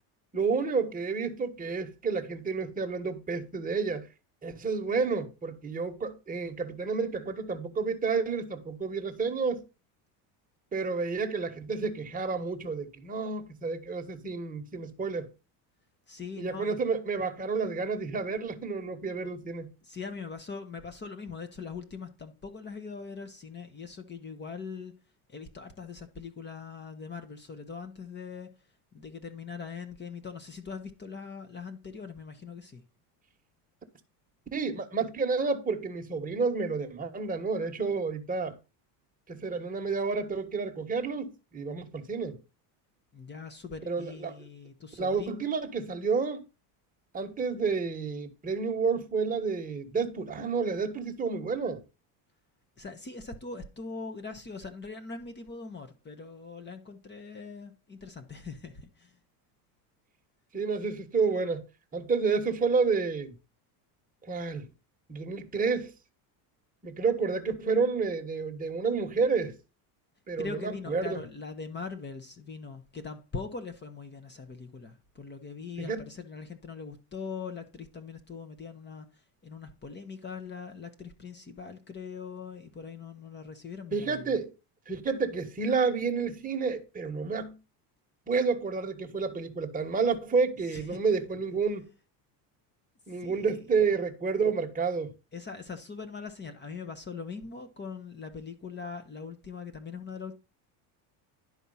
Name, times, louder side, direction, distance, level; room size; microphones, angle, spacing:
voice 1, 0.3-4.1 4.4-9.6 10.7-15.3 16.4-19.7 34.5-38.6 39.3-42.4 43.9-44.5 45.0-46.4 47.1-51.8 60.5-61.6 61.9-63.3 64.2-64.7 65.1-65.9 66.8-69.5 70.3-71.2 75.8-76.0 83.9-84.5 84.9-87.6 88.3-91.9 93.1-95.1, right 4 dB, 15° right, 1.4 m, -30 dB
voice 2, 16.1-16.8 19.8-25.0 25.3-28.6 28.9-32.8 43.1-45.4 52.8-59.2 70.4-84.4 90.7-91.0 93.1-93.6 95.3-100.4, left 5 dB, 20° left, 1.0 m, -41 dB
11.0 x 4.5 x 5.5 m
cardioid pair, 135°, 48 cm